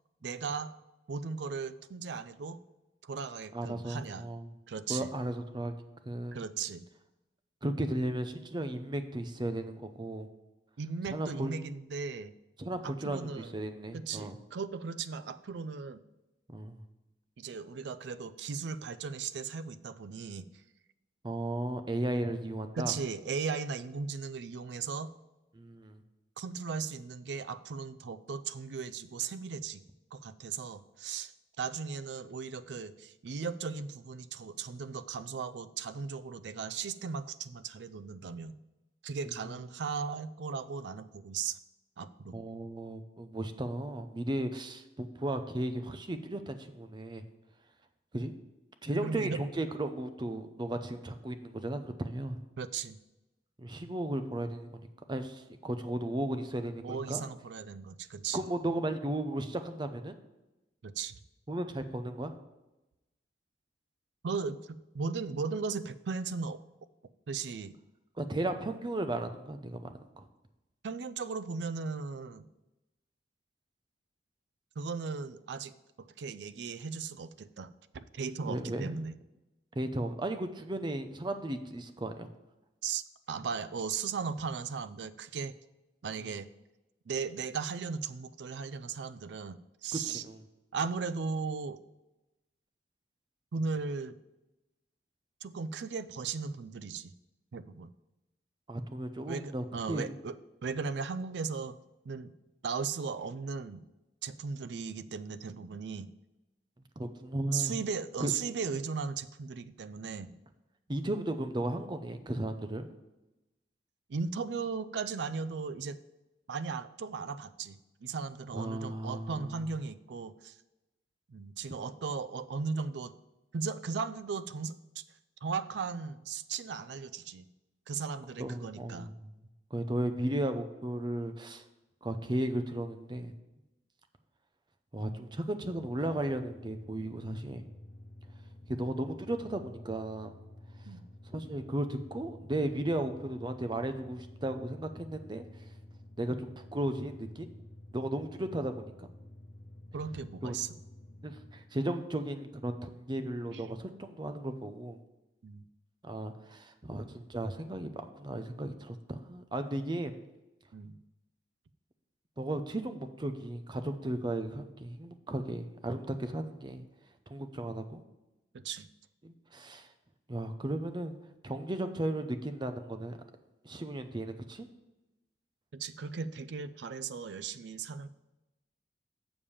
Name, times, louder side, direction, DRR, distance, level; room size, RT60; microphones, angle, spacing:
voice 1, 0.2-0.7 1.1-2.6 3.0-4.3 4.7-5.1 6.3-6.8 10.8-12.3 12.8-13.6 13.9-16.0 17.4-20.5 22.8-25.1 26.4-29.8 30.1-31.3 31.6-38.6 39.0-41.6 42.0-42.3 49.0-49.4 52.6-53.0 56.8-58.4 60.8-61.2 64.2-66.6 67.3-67.7 70.8-72.5 74.8-75.7 76.2-79.2 82.8-85.5 86.0-86.5 87.1-90.2 90.7-91.8 93.5-94.2 95.4-97.1 97.5-97.9 99.3-101.8 102.0-102.3 102.6-103.8 104.2-106.1 107.5-110.3 114.1-116.0 116.5-120.6 121.3-123.1 123.5-125.0 125.4-127.5 127.9-129.1 140.8-141.0 149.9-150.7 153.5-153.6 155.4-155.6 160.7-161.0 168.5-168.9 175.7-178.1, right 5 dB, 80° right, 13 dB, 0.4 m, -37 dB
voice 2, 3.5-4.5 4.9-5.7 6.1-6.4 7.6-10.3 11.1-11.5 12.6-14.4 16.5-16.8 21.2-22.9 25.5-26.0 42.3-47.2 48.1-48.3 48.8-52.4 53.6-54.8 55.1-57.2 58.3-60.1 61.5-62.3 68.2-70.3 78.5-78.9 79.8-82.3 89.9-90.4 98.7-100.1 107.0-107.7 108.2-108.3 110.9-112.9 118.5-119.7 128.4-129.3 129.7-131.6 132.0-133.3 134.9-137.6 138.8-140.3 141.3-145.4 146.2-147.5 147.9-149.1 150.4-150.5 151.2-155.0 156.0-160.1 162.4-166.9 167.3-168.0 169.2-169.9 170.3-171.2 171.4-173.2 173.6-174.7, right 1 dB, 25° right, 8 dB, 0.6 m, -35 dB
sound 1, 135.6-151.7, left 1 dB, 40° left, 0.7 m, -51 dB
7.1 x 5.0 x 7.0 m, 0.99 s
head